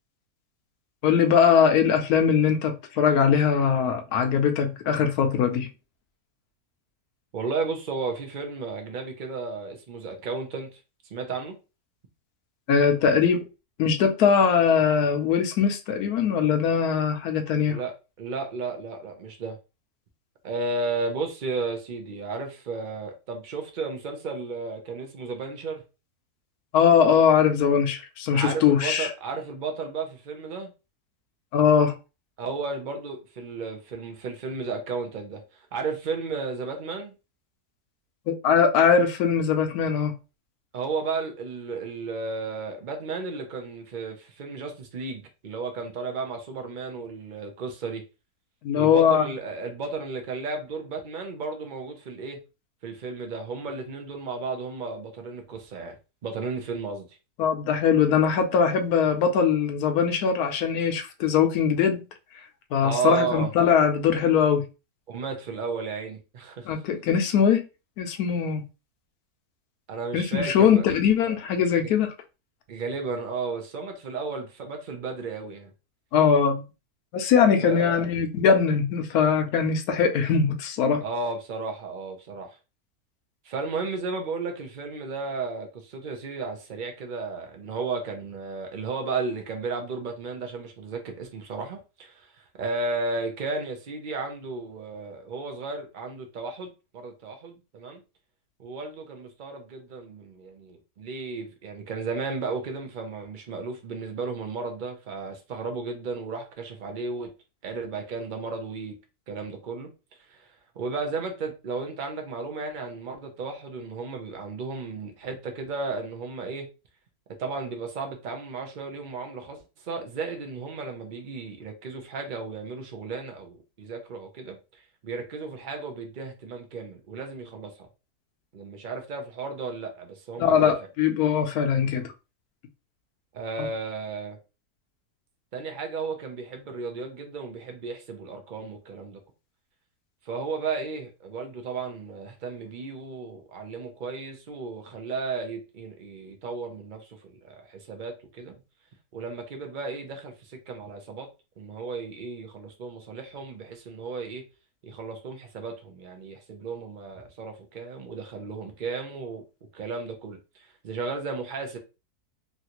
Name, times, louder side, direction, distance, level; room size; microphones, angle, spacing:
voice 1, 1.0-5.7 12.7-13.4 13.8-17.8 26.7-29.1 31.5-31.9 38.3-40.1 48.6-49.2 57.4-62.0 62.7-64.6 66.7-67.6 68.0-68.6 70.1-72.1 76.1-76.6 77.1-81.0 130.4-132.0, left 7 dB, 75° left, 1.1 m, -21 dB
voice 2, 7.3-11.6 17.7-19.6 20.4-25.8 28.3-30.7 32.4-37.2 40.7-48.0 48.7-52.4 52.8-57.1 62.8-63.5 65.1-66.7 69.9-70.9 71.8-72.0 72.7-75.7 77.6-78.0 81.0-82.6 83.4-98.0 98.6-107.3 107.6-109.0 109.3-109.9 110.3-116.7 117.4-127.9 128.5-130.7 133.3-134.4 135.5-139.2 140.2-148.6 149.1-151.3 151.6-154.4 154.8-159.4 159.7-161.8, right 4 dB, 60° right, 0.5 m, -34 dB
3.1 x 2.5 x 2.8 m
omnidirectional pair, 1.7 m